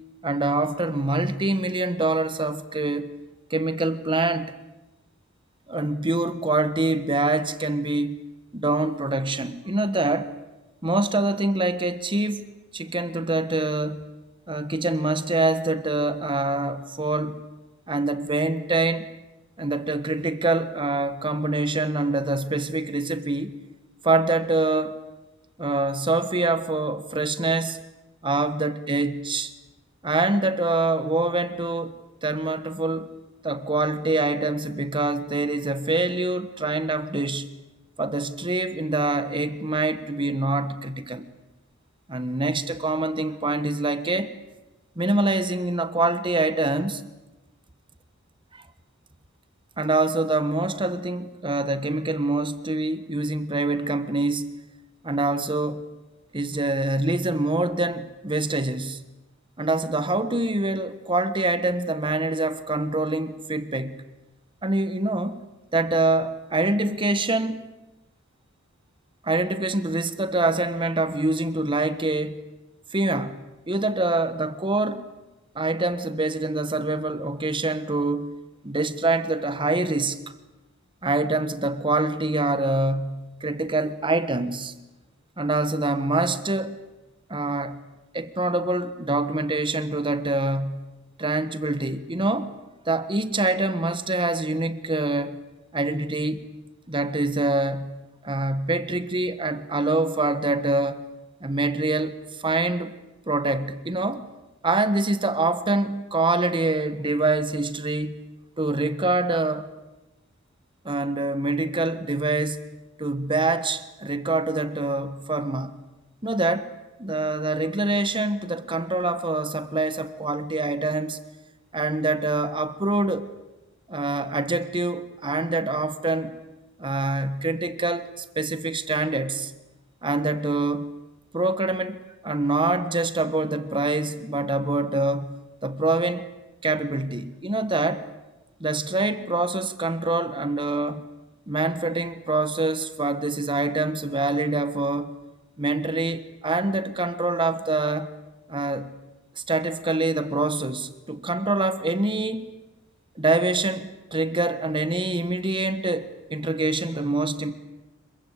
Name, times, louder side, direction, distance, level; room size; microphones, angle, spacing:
voice 1, 0.2-3.1 3.5-4.5 5.7-8.2 8.5-10.3 10.8-12.4 12.7-14.0 14.5-17.4 17.9-19.1 19.6-23.6 24.0-25.0 25.6-27.8 28.2-29.5 30.0-32.0 32.2-33.1 33.4-37.5 38.0-41.3 42.1-44.3 45.0-47.0 48.5-48.6 49.8-54.5 55.0-55.9 56.3-59.0 59.6-64.0 64.6-65.4 65.7-67.7 69.2-72.4 72.9-75.0 75.5-78.3 78.6-80.2 81.0-84.7 85.4-86.8 87.3-87.8 88.1-90.9 91.2-92.5 92.8-95.4 95.7-96.4 96.9-101.1 101.4-102.9 103.3-104.2 104.6-108.2 108.6-109.7 110.8-112.6 113.0-115.7 116.2-116.7 117.0-121.2 121.7-123.3 123.9-126.3 126.8-129.5 130.0-130.9 131.3-135.3 135.6-136.3 136.6-138.1 138.6-141.1 141.5-145.1 145.6-148.1 148.5-148.9 149.5-152.5 153.2-157.5, right 2 dB, 25° right, 1.3 m, -25 dB
26.5 x 23.0 x 8.4 m
head